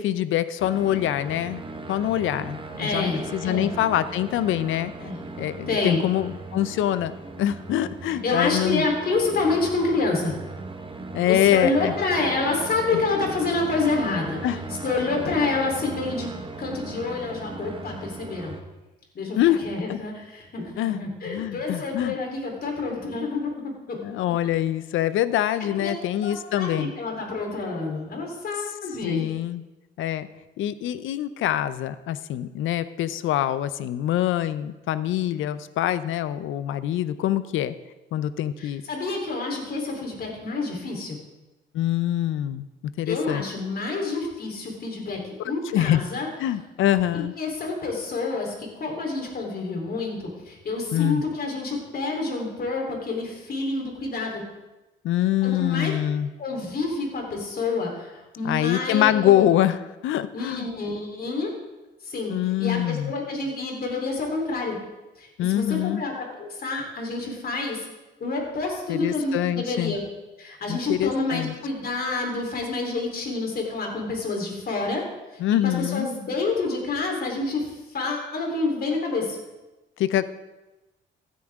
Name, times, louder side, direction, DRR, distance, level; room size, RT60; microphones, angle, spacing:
voice 1, 0.0-1.6 1.9-4.9 5.4-7.1 7.4-8.9 11.1-11.9 12.9-13.0 14.4-14.6 19.4-19.6 19.9-20.0 20.8-22.2 24.0-26.9 29.0-29.6 30.0-30.3 30.6-37.8 38.1-38.8 41.7-42.7 43.0-43.4 45.4-46.0 46.4-47.3 50.9-51.2 55.0-56.3 58.4-60.7 62.3-63.1 65.4-66.0 68.9-70.0 70.7-71.6 75.4-76.1 80.0-80.3, left 12 dB, 85° left, 14 dB, 0.7 m, -24 dB
sound 1, 0.6-18.6, right 3 dB, 25° right, 1.4 m, -38 dB
voice 2, 2.8-3.7 5.0-5.2 5.7-6.0 8.2-10.3 11.2-14.6 14.8-16.3 16.6-18.5 19.1-23.5 23.9-24.0 25.8-25.9 26.2-29.4 38.6-41.2 43.1-46.3 47.1-50.2 50.5-54.4 55.4-55.9 56.4-59.5 60.3-61.5 62.0-62.3 62.6-64.8 65.2-67.8 68.2-70.0 70.4-75.0 75.6-79.4, left 3 dB, 50° left, 1 dB, 3.7 m, -28 dB
16.0 x 10.0 x 3.7 m, 1.1 s
cardioid pair, 90°, 20 cm